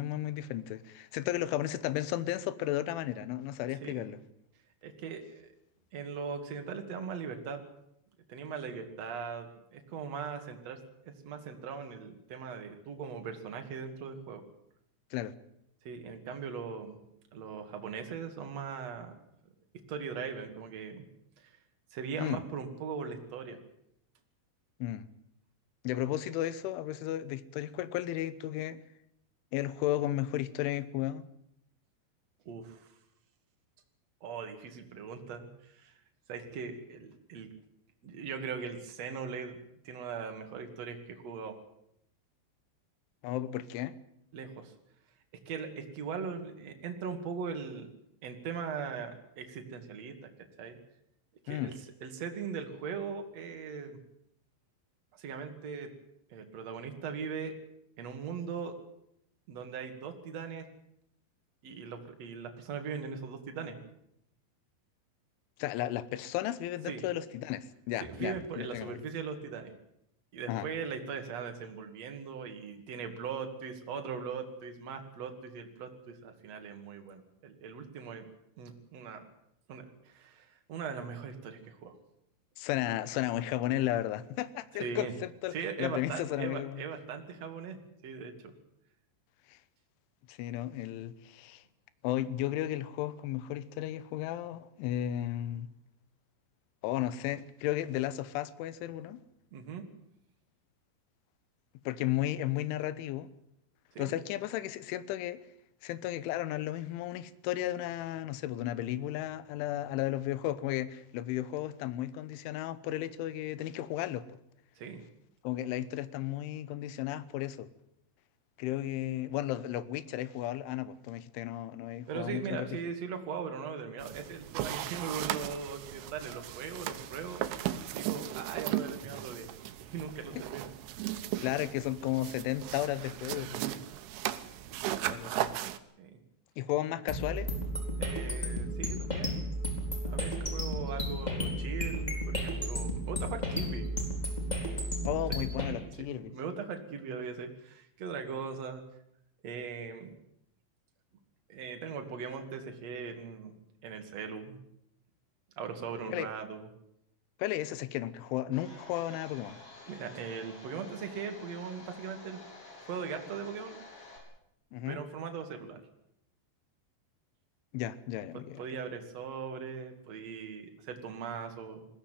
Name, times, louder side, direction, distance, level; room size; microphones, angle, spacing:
voice 1, 0.0-4.2 15.1-15.4 22.2-22.4 24.8-25.1 25.9-28.8 29.5-31.3 43.2-44.0 51.5-51.8 65.6-69.0 70.5-70.7 82.6-86.8 89.5-89.6 90.3-91.6 92.0-95.7 96.8-99.2 101.9-103.3 104.0-105.4 105.8-114.3 115.5-117.7 118.6-122.7 130.4-130.5 131.4-133.6 135.1-135.6 136.6-137.5 145.1-146.3 156.1-156.3 157.4-159.6 164.7-165.0 167.7-168.6, left 13 dB, 80° left, 3.3 m, -34 dB
voice 2, 4.8-5.5 5.9-7.6 8.3-10.8 11.1-14.4 15.8-17.0 17.3-19.1 19.9-21.0 21.4-21.6 21.9-23.6 32.5-32.9 34.2-35.9 36.3-37.5 38.0-39.6 39.8-41.6 44.3-44.7 45.3-47.9 48.2-50.3 50.6-50.8 51.4-51.7 52.0-54.0 55.2-55.9 56.3-57.6 58.0-58.8 59.5-60.7 61.6-63.8 66.9-67.0 68.0-69.7 70.3-78.2 78.6-79.2 79.7-82.0 84.7-85.1 85.5-87.8 88.0-88.5 99.5-99.9 103.9-104.1 114.8-115.0 122.1-127.4 127.9-129.5 129.8-130.6 133.3-133.8 136.0-136.2 138.0-139.4 140.0-143.9 145.7-148.8 149.4-150.1 151.5-153.5 153.8-154.6 155.6-156.7 159.9-162.4 162.8-163.8 164.9-165.8 168.3-171.9, right 6 dB, 40° right, 2.8 m, -40 dB
sound 1, 124.0-135.8, right 13 dB, 80° right, 3.5 m, -37 dB
sound 2, 137.1-145.7, equal, 10° left, 3.8 m, -33 dB
Domestic sounds home sounds, 158.5-164.2, left 2 dB, 30° left, 5.6 m, -51 dB
20.5 x 16.0 x 9.3 m
omnidirectional pair, 5.6 m